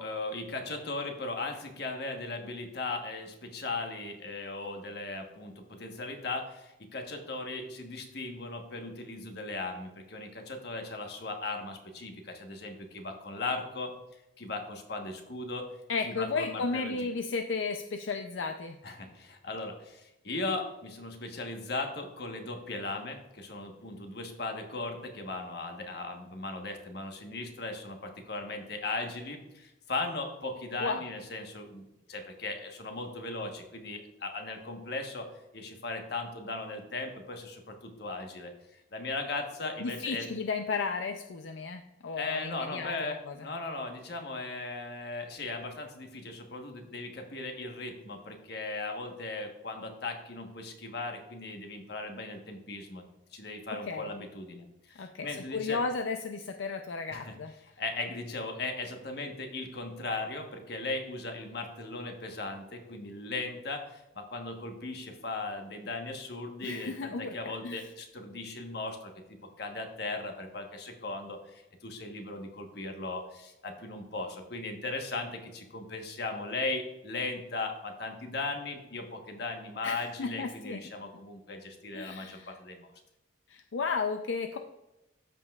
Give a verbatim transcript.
Uhm, i cacciatori però anziché avere delle abilità, ehm, speciali, ehm, o delle appunto potenzialità, i cacciatori si distinguono per l'utilizzo delle armi, perché ogni cacciatore c'ha la sua arma specifica. C'è ad esempio chi va con l'arco, chi va con spada e scudo, chi Ecco, e va col voi come martello vi vi gi siete specializzati? Allora, io mi sono specializzato con le doppie lame, che sono appunto due spade corte che vanno a de a mano destra e mano sinistra e sono particolarmente agili. Fanno pochi danni, Wow. nel senso, mhmm, cioè perché sono molto veloci, quindi a a nel complesso riesci a fare tanto danno nel tempo e poi sei soprattutto agile. La mia ragazza invece Difficili è da imparare? Scusami, eh, ho Eh no, no, ingegnato la beh, cosa. no, no, no, diciamo è sì, è abbastanza difficile, soprattutto de devi capire il ritmo, perché a volte quando attacchi non puoi schivare, quindi devi imparare bene il tempismo, ci devi fare un po' Okay, l'abitudine. okay, so' Mentre curiosa dice adesso di sapere la tua ragazza. Eh, eh, dicevo, è esattamente il contrario, perché lei usa il martellone pesante, quindi lenta, ma quando colpisce fa dei danni assurdi, tant'è che a volte stordisce il mostro che tipo cade a terra per qualche secondo e tu sei libero di colpirlo a più non posso. Quindi è interessante che ci compensiamo. Lei lenta ma tanti danni, io pochi danni ma agile, quindi Sì. riusciamo comunque a gestire la maggior parte dei mostri. Wow, che co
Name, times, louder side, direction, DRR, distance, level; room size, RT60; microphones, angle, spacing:
voice 1, 0.0-15.7 16.0-17.0 18.8-35.3 35.5-40.3 42.1-53.0 53.3-55.8 57.1-57.4 57.6-82.9, left 3 dB, 55° left, 3 dB, 1.2 m, -38 dB
voice 2, 15.9-18.8 30.8-31.0 39.8-43.3 53.7-54.1 55.0-57.5 66.6-67.8 79.8-80.8 81.9-82.5 83.5-84.6, left 4 dB, 80° left, 6 dB, 0.5 m, -34 dB
13.5 x 5.4 x 2.4 m, 0.94 s
head